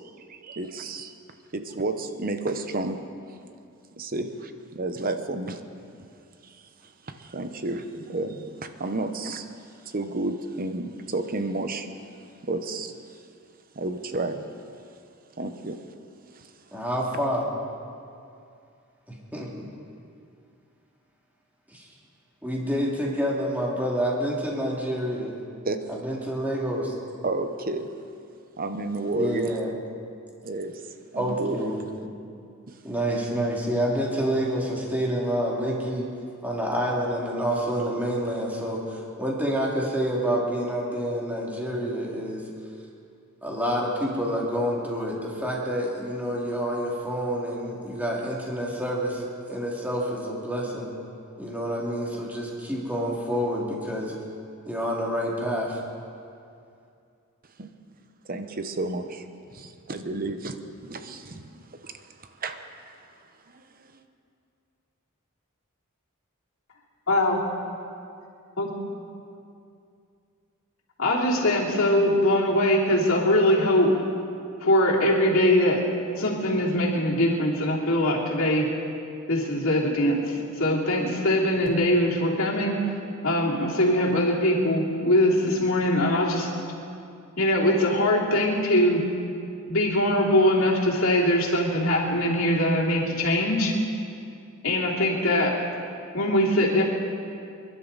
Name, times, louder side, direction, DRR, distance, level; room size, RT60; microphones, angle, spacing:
voice 1, 0.2-1.1 1.5-3.0 4.0-5.6 6.4-11.9 12.4-12.9 13.7-14.4 15.4-15.8 16.3-16.5 25.6-25.8 27.2-27.9 28.6-29.6 30.4-30.8 31.1-31.6 32.7-32.8 57.6-57.7 58.3-59.2 59.5-63.0 63.5-64.0, right 2 dB, 40° right, 8 dB, 0.9 m, -32 dB
voice 2, 16.7-17.5 19.1-19.5 21.7-21.9 22.4-25.3 25.9-26.9 29.2-29.7 31.1-32.1 32.8-36.1 36.4-42.4 43.4-50.9 51.4-54.1 54.7-55.8, equal, 10° right, -4 dB, 2.5 m, -28 dB
voice 3, 67.1-67.4 68.6-68.7 71.0-73.9 74.6-75.8 76.2-78.6 79.3-82.8 83.2-86.5 87.4-89.0 89.7-93.7 94.6-95.5 96.1-96.8, left 1 dB, 65° left, -4 dB, 3.2 m, -22 dB
28.0 x 11.5 x 4.1 m, 2.5 s
head